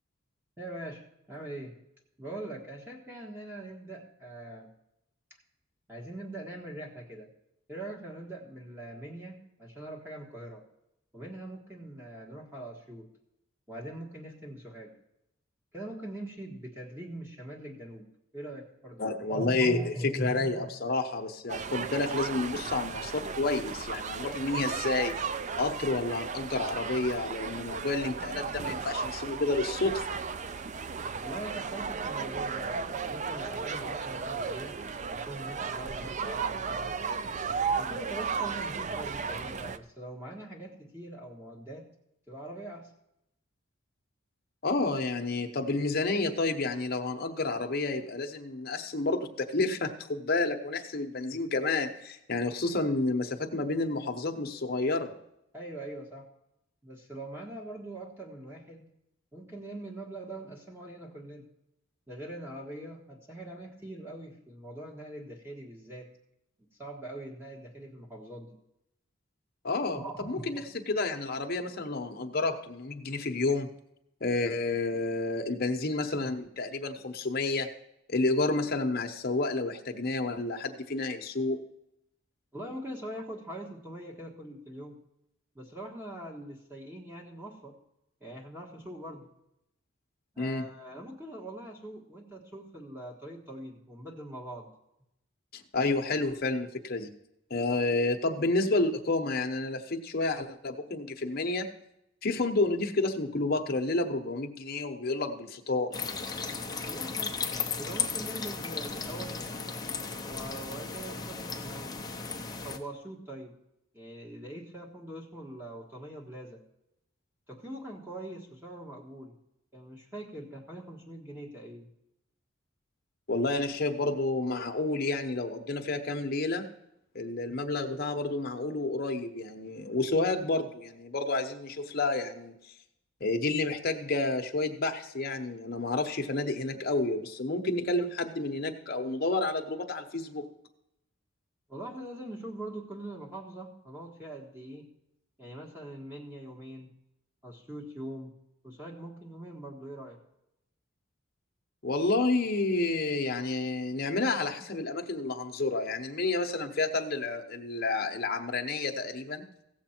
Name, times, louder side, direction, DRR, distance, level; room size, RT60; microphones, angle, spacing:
voice 1, 0.6-1.7 2.2-4.7 5.9-7.3 7.7-10.6 11.1-13.1 13.7-14.9 15.7-18.1 18.3-20.7 31.2-34.8 35.1-36.9 37.8-41.9 42.3-42.9 55.5-56.3 56.8-58.9 59.3-61.5 62.1-66.1 66.8-68.6 69.9-70.6 82.5-85.0 85.5-87.8 88.2-89.3 90.3-94.7 106.8-107.4 107.8-109.6 110.2-112.0 112.6-113.5 113.9-116.6 117.5-119.3 119.7-121.9 141.7-144.9 145.4-146.9 147.4-148.3 148.6-150.2, right 1 dB, 10° right, -2 dB, 1.5 m, -42 dB
voice 2, 19.0-25.2 25.6-30.2 44.6-55.1 69.6-73.7 74.2-77.7 78.1-81.6 90.4-90.6 95.5-97.1 97.5-101.7 102.2-106.0 123.3-126.7 127.1-132.6 133.2-140.5 151.8-159.5, left 2 dB, 50° left, 4 dB, 1.0 m, -30 dB
sound 1, 21.5-39.8, right 5 dB, 35° right, 0.4 m, -35 dB
sound 2, 105.9-112.8, left 5 dB, 20° left, 0.7 m, -35 dB
16.5 x 7.2 x 4.4 m, 0.83 s
head